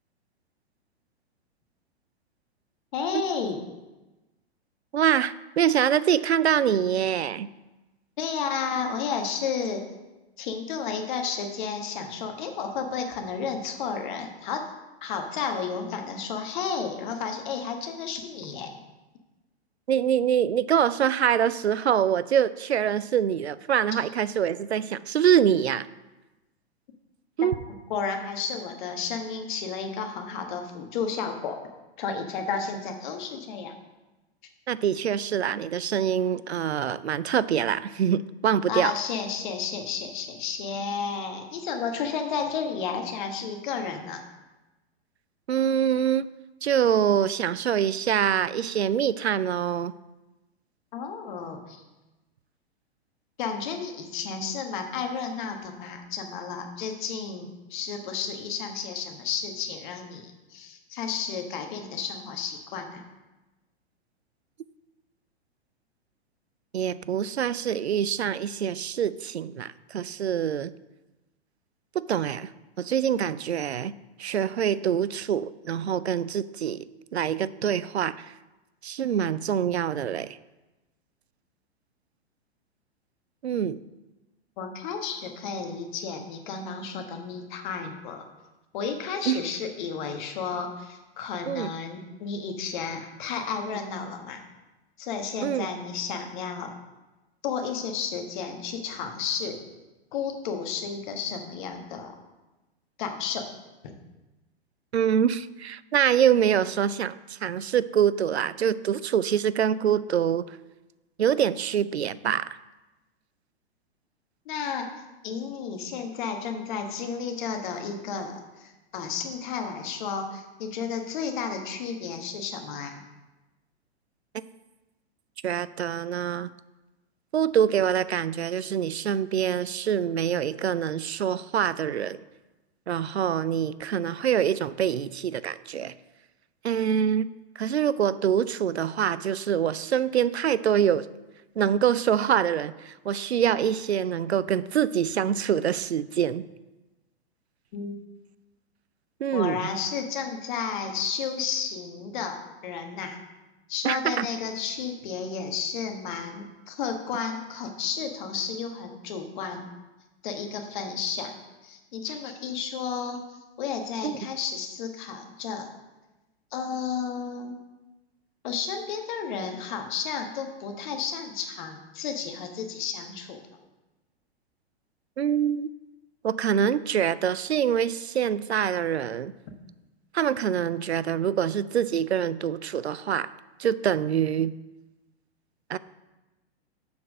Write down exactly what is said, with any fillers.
嘿，哇，没有想到在这里看到你耶！对呀，我也是停顿了一段时间，想说，诶，我会不会可能认错人？好，好在我勇敢的说嘿，然后发现，诶，还真的是你耶。你你你你跟我说嗨的时候，我就确认是你了，不然的话，一开始我也是在想是不是你呀？嗯，果然还是我的声音起了一个很好的辅助效果，从以前到现在都是这样。那的确是啦，你的声音呃蛮特别啦，忘不啊，掉。谢谢谢谢谢谢，你怎么出现在这里呀？而且还是一个人呢？嗯，就享受一下一些 me time 咯。哦，感觉你以前是蛮爱热闹的嘛？怎么了？最近是不是遇上些什么事情，让你开始改变你的生活习惯呢？也不算是遇上一些事情啦，可是不懂诶，我最近感觉学会独处，然后跟自己来一个对话，是蛮重要的嘞。嗯。我开始可以理解你刚刚说的 me time 了。我一开始是以为说，可嗯能你以前太爱热闹了嘛，所以现嗯在你想要多一些时间去尝试孤独是一个什么样的感受。嗯，那又没有说想尝试孤独啦，就独处其实跟孤独有点区别吧。那以你现在正在经历着的一个呃心态来说，你觉得最大的区别是什么啊？觉得呢，孤独给我的感觉就是你身边是没有一个能说话的人，然后你可能会有一种被遗弃的感觉。嗯，可是如果独处的话，就是我身边太多有能够说话的人，我需要一些能够跟自己相处的时间。嗯，果然嗯，是正在修行的人呐、说的那个区别也是蛮客观，可是同时又很主观的一个分享。你这么一说，我也在开嗯始思考着，呃，我身边的人好像都不太擅长自己和自己相处。嗯，我可能觉得是因为现在的人，他们可能觉得如果是自己一个人独处的话，就等于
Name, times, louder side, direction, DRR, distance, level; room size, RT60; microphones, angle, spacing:
voice 1, 2.9-3.6 8.2-9.8 10.4-14.7 15.0-18.7 27.9-31.6 32.0-33.8 38.7-44.2 50.9-51.8 53.4-63.0 84.6-88.2 88.7-94.4 95.0-96.7 97.4-99.6 100.1-102.2 103.0-103.5 103.8-103.9 114.4-114.9 115.2-122.9 147.7-148.0 149.3-153.2 153.7-159.7 160.2-161.4 161.6-165.7 166.5-167.6 168.4-173.4, left 6 dB, 50° left, 5 dB, 1.4 m, -32 dB
voice 2, 4.9-7.5 19.9-25.9 27.4-27.5 34.7-38.9 45.5-46.3 46.6-49.9 66.7-70.7 71.9-72.5 72.8-73.9 74.2-76.9 77.1-78.3 78.8-80.4 83.4-83.8 89.3-89.4 91.5-91.7 95.4-95.7 104.9-110.6 111.2-112.6 125.4-126.5 127.3-132.2 132.9-135.9 136.6-137.3 137.6-141.1 141.6-146.4 149.2-149.7 153.8-154.3 164.0-164.1 175.2-175.7 176.2-179.3 180.1-183.3 183.6-184.5 185.7-185.8, right 9 dB, 80° right, 17 dB, 0.5 m, -25 dB
6.9 x 5.9 x 6.4 m, 1.1 s
figure-of-eight pair, 110°, 32 cm